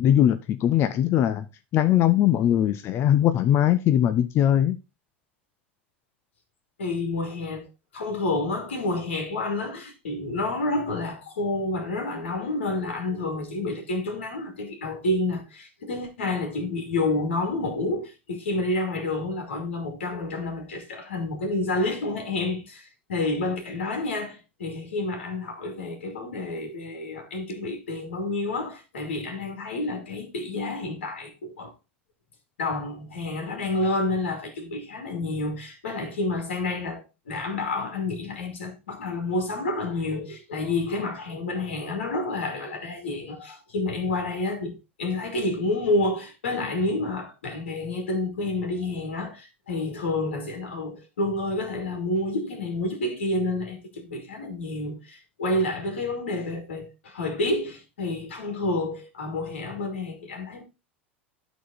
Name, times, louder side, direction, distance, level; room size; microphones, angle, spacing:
voice 1, 0.0-1.5 1.7-4.8, left 11 dB, 40° left, 0.6 m, -20 dB
voice 2, 6.8-7.7 7.9-31.7 32.6-60.6, left 2 dB, 75° left, 2.5 m, -29 dB
12.5 x 4.2 x 4.0 m
hypercardioid pair, 85°, 6 cm